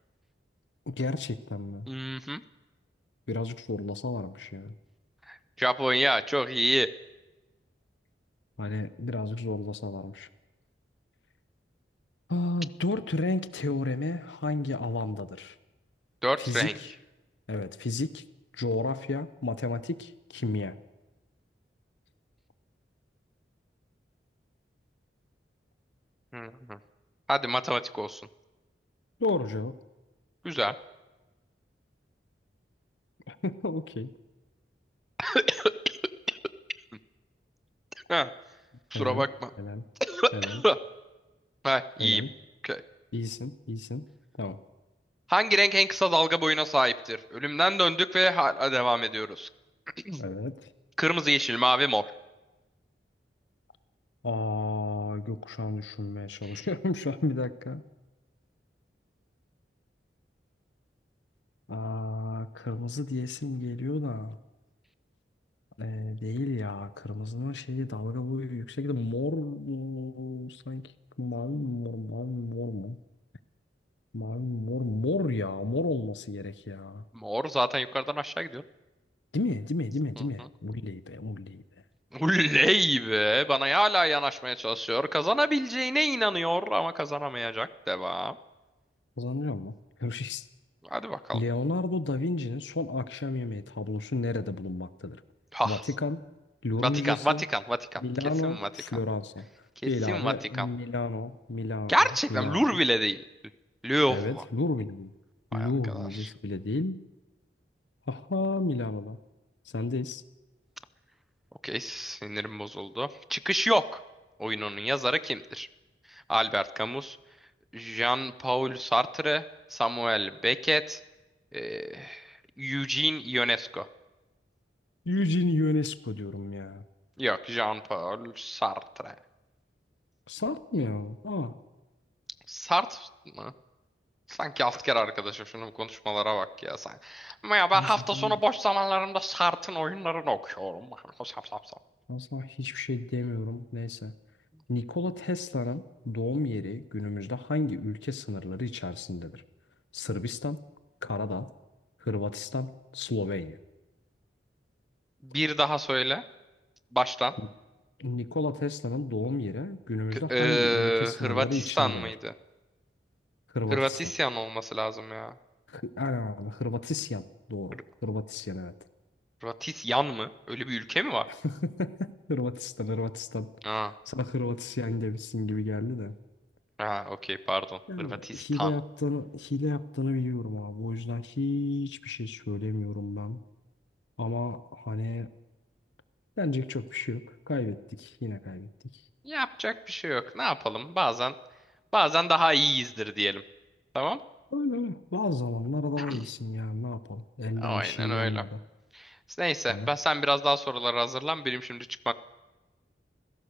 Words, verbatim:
Gerçekten mi? Hı hı. Birazcık zorlasalarmış ya. Japonya çok iyi. Hani birazcık zorlasalarmış. Aa, dört renk teoremi hangi alandadır? Dört renk. Fizik, evet fizik, coğrafya, matematik, kimya. Hı hı. Hadi matematik olsun. Doğru cevap. Güzel. Okey. Ha, kusura Helal, bakma. helal, helal, Ha, iyiyim. helal. Okay. İyisin, iyisin. Tamam. Hangi renk en kısa dalga boyuna sahiptir? Ölümden döndük ve hala devam ediyoruz. Evet. Kırmızı, yeşil, mavi, mor. Aa, gökkuşağını düşünmeye çalışıyorum şu an bir dakika. Aa, kırmızı diyesim geliyor da. Ee, değil ya. Kırmızının şeyi dalga boyu yüksek de mor mu? Sanki mavi mi mor, mavi mi mor mu? Mavi mi mor, mor ya. Mor olması gerek ya. Mor zaten yukarıdan aşağı gidiyor. Değil mi? Değil mi? Değil mi? Hı Değil mi? hı. Oley be, oley be. Uley be. Bana hala yanaşmaya çalışıyor. Kazanabileceğine inanıyor ama kazanamayacak. Devam. Kazanacağım mı? Görüşürüz. Hadi bakalım. Leonardo da Vinci'nin Son Akşam Yemeği tablosu nerede bulunmaktadır? Hah. Vatikan, Louvre Vatikan, Müzesi, Vatikan, Vatikan. Kesin Milano, Vatikan. Floransa. Değil Kesin abi. Vatikan. Milano, Milano, Gerçekten Milano. Louvre bile değil. Louvre. Evet, Louvre bile değil. Vay Louvre arkadaş. Müzesi bile değil. Aha, Milano'da. Sendeyiz. Okey, sinirim bozuldu. Çıkış yok. Oyunun yazarı kimdir? Albert Camus, Jean-Paul Sartre, Samuel Beckett, e, Eugene Ionesco. Eugene Ionesco diyorum ya. Yok, Jean-Paul Sartre. Sarp mı ya? Aa, Sartre mı? Sanki asker arkadaşım, şunun konuşmalara bak ya sen. Ama ya ben hafta sonu boş zamanlarımda Sartre'ın oyunlarını okuyorum. Sap sap sap. aslında hiçbir şey demiyorum. Neyse. Nikola Tesla'nın doğum yeri günümüzde hangi ülke sınırları içerisindedir? Sırbistan, Karadağ, Hırvatistan, Slovenya. Bir daha söyle. Baştan. Nikola Tesla'nın doğum yeri günümüzde K- hangi ülke eee, sınırları Hırvatistan içindedir? mıydı? Hırvatistan. Hırvatisyan olması lazım ya. Hı, aynen abi, Hırvatisyan. Doğru. Hır- Hırvatisyan evet. Hırvatisyan mı? Öyle bir ülke mi var? Hırvatistan, Hırvatistan. Ha, Sana Hırvatisyan demişsin gibi geldi de. ha okey pardon. Yani hile Hırvatistan. yaptığını, hile yaptığını biliyorum abi. O yüzden hiçbir şey söylemiyorum ben. Ama hani denecek çok bir şey yok. Kaybettik. Yine kaybettik. Yapacak bir şey yok. Ne yapalım? Bazen bazen daha iyiyizdir diyelim. Tamam? Öyle öyle. Bazı zamanlar daha iyisin yani ne yapalım. Elden bir şey Aynen öyle. gelmedi. Neyse, Hani ben sen biraz daha soruları hazırlan. Benim şimdi çıkmak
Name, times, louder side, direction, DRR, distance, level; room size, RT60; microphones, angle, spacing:
voice 1, 0.9-1.9 3.3-4.7 8.6-10.3 12.3-15.5 16.4-16.9 17.5-18.2 18.6-20.8 29.2-29.8 33.3-34.1 38.9-39.2 39.6-39.8 40.3-40.6 42.0-42.3 43.1-44.0 44.4-44.6 50.2-50.6 54.2-57.8 61.7-64.4 65.8-70.9 71.2-73.0 74.1-77.0 79.3-81.6 89.2-90.4 91.3-95.2 95.6-96.2 96.6-97.4 98.0-99.4 99.8-102.7 104.1-105.1 105.5-107.0 108.1-109.2 109.7-110.2 125.1-126.8 130.3-131.5 137.7-138.4 142.1-144.1 144.7-149.4 149.9-150.6 151.0-151.5 152.0-153.6 158.0-162.1 163.5-164.0 165.7-168.7 171.4-173.8 174.1-176.1 177.9-183.4 184.2-185.3 186.4-188.7 194.5-198.6 199.7-199.9, left 2 dB, 85° left, 15 dB, 0.9 m, -32 dB
voice 2, 1.9-2.4 5.3-6.9 16.2-16.7 26.3-26.8 27.3-28.2 30.4-30.7 35.2-36.0 36.3-36.4 38.1-38.3 38.9-39.5 40.0-40.8 41.6-42.2 42.6-42.8 45.3-49.5 50.1-50.2 51.0-52.0 56.4-56.6 77.1-78.6 82.1-88.4 90.9-91.4 95.5-95.8 96.8-98.0 98.4-98.7 100.1-100.7 101.9-103.2 103.8-104.3 105.5-105.7 105.9-106.1 111.6-114.0 114.4-115.7 116.3-117.2 117.7-119.4 119.7-121.0 121.5-123.9 127.2-128.7 129.0-129.2 132.5-133.1 133.3-133.5 134.3-141.6 155.2-156.2 156.9-157.3 160.3-162.3 163.7-165.3 167.7-167.8 169.4-171.3 173.6-173.9 176.8-178.7 189.2-191.3 191.9-193.4 193.9-194.2 196.0-196.2 197.6-198.4 198.9-199.1 199.4-202.1, equal, ahead, 14 dB, 0.6 m, -27 dB
29.0 x 16.5 x 6.7 m, 1.1 s
head